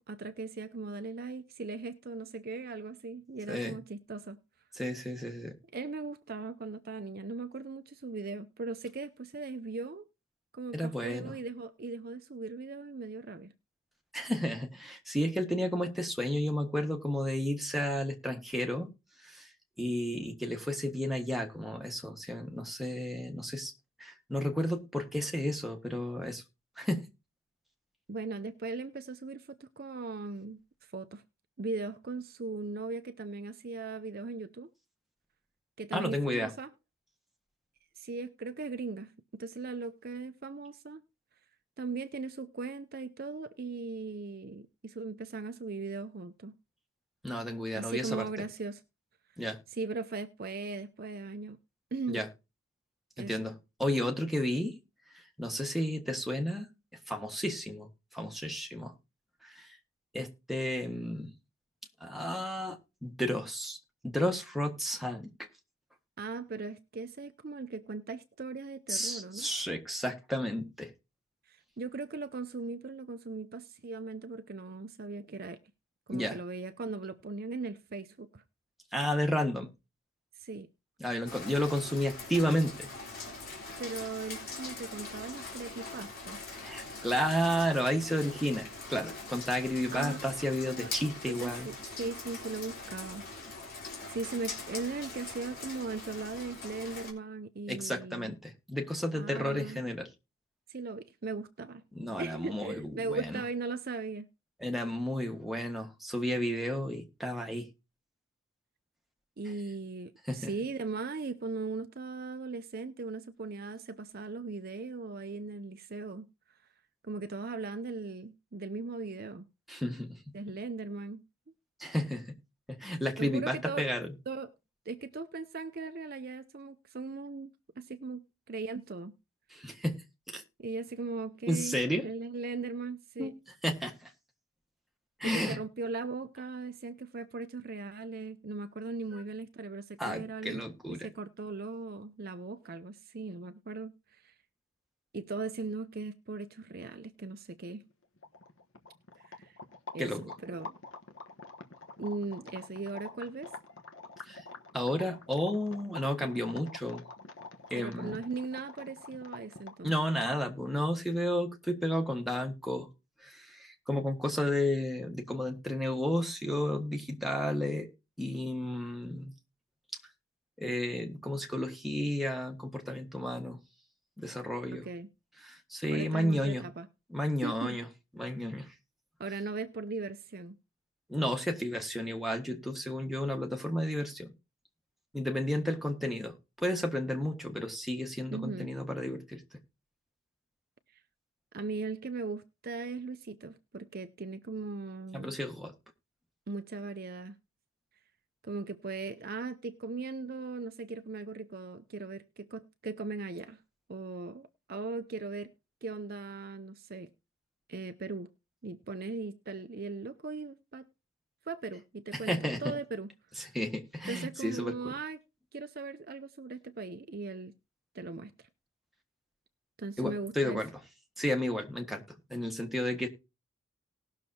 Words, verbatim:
otra que decía como dale like, si lees esto, no sé qué, algo así, y era como Sí, chistoso. sí, sí, sí, sí. Él me gustaba cuando estaba niña, no me acuerdo mucho de sus videos, pero sé que después se desvió como Era para juego y bueno. dejó, y dejó de subir videos y me dio rabia. Sí, es que él tenía como este sueño, yo me acuerdo como de irse al extranjero y, y que le fuese bien allá, como eso, o sea, no sé, no sé, s- no recuerdo por qué sé eso, pero eso. Bueno, después él empezó a subir fotos con fotos, videos con su novia que también hacía videos en YouTube, que Ah, no también es tengo idea. famosa. Sí, es- creo que es gringa. Entonces la loca es famosa, también tiene su cuenta y todo, y, y su- empezaron a subir videos juntos, No tengo idea, no vi así esa como parte. gracioso. Ya, Sí, pero fue después, después de años. ya, Eso. entiendo. Oye, otro que vi, no sé si te suena, es famosísimo, famosísimo. Este, mm, ah, Dross, Dross Rotzank. Ah, pero es que ese es como el que cuenta historias de terror, ¿o no? S- Exactamente. Yo creo que lo consumí, pero lo consumí pasivamente porque no sabía que era él. Como que lo Ya. veía cuando me lo ponían en el Facebook. Ah, de random. Sí, Ah, yo lo, yo lo consumí activamente. pero él como que contaba las creepypastas. Claro, ahí se origina. Claro, contaba creepypasta, Ah, hacía videos de chiste igual. sí, sí, sí, sí lo buscaba. Sí, se me, él es el que hacía como el que hablaba de Slenderman y... Exactamente. De cosas de terror en Ah, general. sí lo vi, me gustaba. No, era muy Me gustaba y bueno. no lo sabía. Era muy bueno. Subía video y estaba ahí. Y sí, demás, y cuando uno estaba adolescente, uno se ponía, se pasaba los videos ahí en el liceo, como que todos hablaban del, del mismo video, de Slenderman. Las Te juro que creepypastas todo, pegaron. todo, es que todos pensaban que era real, allá somos, somos así como creían todo. Y yo así como, ok, ¿En serio? el Slenderman, sí. El que se rompió la boca, decían que fue por hechos reales, no me acuerdo ni muy bien la historia, pero sé que Ah, era qué alguien que se locura. cortó lo, la boca, algo así, no me acuerdo. Y todos decían, no, que es por hechos reales, que no sé qué, Qué eso, loco. pero mm, eso, ¿y ahora cuál ves? Ahora, oh, no, cambió mucho. Ya, pero no Em, es ni nada parecido a ese entonces. no, nada, pues no, si veo que estoy pegado con Danco, como con cosas de, de como de entre negocios digitales y mm, eh, como psicología, comportamiento humano, Ok, desarrollo. ahora Sí, estás más en otra ñoño, etapa. más ñoño, más ñoño. Ahora no ves por diversión. No, si es diversión igual, YouTube, según yo, es una plataforma de diversión, independiente del contenido. Puedes aprender mucho, pero sigue siendo Ujú. contenido para divertirte. A mí el que me gusta es Luisito, porque tiene Ah, pero como sí es God. mucha variedad. Como que puede, ah, estoy comiendo, no sé, quiero comer algo rico, quiero ver qué, co- qué comen allá. O, oh, quiero ver qué onda, no sé, eh, Perú. Y pones y tal, y el loco y va- fue a Perú y te cuenta todo de Perú. Sí, Entonces, sí, súper como, cool. ah, quiero saber algo sobre este país y él te lo muestra. Entonces me Igual, estoy de gusta eso. acuerdo. Sí, a mí igual, me encanta. En el sentido de que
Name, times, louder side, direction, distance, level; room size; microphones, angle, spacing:
voice 1, 0.0-4.4 5.7-10.1 10.5-13.5 28.1-31.2 31.6-34.7 35.8-36.7 38.0-41.0 41.8-46.5 47.7-48.8 49.7-51.6 51.9-52.2 53.2-53.5 66.2-69.5 71.5-75.6 76.1-78.4 80.4-80.7 83.8-86.4 89.9-90.2 90.6-90.9 91.4-93.2 94.1-98.3 99.1-99.8 100.7-101.8 102.2-104.3 109.4-116.3 117.0-119.5 120.3-121.2 123.2-123.9 124.3-124.5 124.9-129.1 130.6-131.8 132.0-133.3 135.2-140.6 141.0-144.3 145.1-147.8 149.2-149.6 149.9-150.8 152.0-153.5 157.7-159.9 174.8-175.1 175.9-176.9 177.4-177.8 179.2-180.6 188.3-188.7 190.9-191.0 191.5-195.4 196.5-197.4 198.4-203.6 203.9-205.5 205.8-207.1 207.7-208.3 208.6-210.9 211.5-212.3 212.6-213.1 214.1-215.2 215.5-217.5 217.9-218.3 219.8-220.6, right 3 dB, 45° right, 0.6 m, -39 dB
voice 2, 4.7-5.5 10.7-11.3 14.1-18.9 19.2-19.5 19.8-23.7 24.0-26.4 26.8-27.1 35.9-36.5 47.2-48.2 49.4-49.6 52.1-52.3 53.2-53.5 53.8-54.7 55.4-56.7 57.1-57.9 58.1-58.9 59.4-59.7 60.1-61.3 62.0-63.8 64.0-65.3 68.9-70.9 76.1-76.4 78.9-79.7 81.0-82.9 86.6-91.7 97.7-100.1 101.9-103.2 104.6-107.7 110.3-110.5 119.7-120.3 121.8-122.4 122.7-124.1 129.5-130.4 131.5-132.0 133.2-133.3 133.6-134.1 135.2-135.6 139.1-139.2 140.0-141.1 150.0-150.2 154.3-154.4 154.7-157.0 157.7-158.2 159.8-162.9 163.2-167.9 168.2-169.3 170.6-173.6 174.2-174.9 175.5-176.6 177.1-177.8 178.2-178.7 181.1-184.3 185.1-189.4 195.1-195.7 212.1-212.7 213.4-214.9 220.0-220.7 221.2-222.0 222.3-223.1, equal, ahead, 1.4 m, -32 dB
Rain, 81.3-97.1, left 3 dB, 45° left, 3.5 m, -43 dB
sound 1, 147.9-148.0 148.2-159.9, left 3 dB, 60° left, 1.2 m, -47 dB
19.0 x 6.5 x 2.8 m
head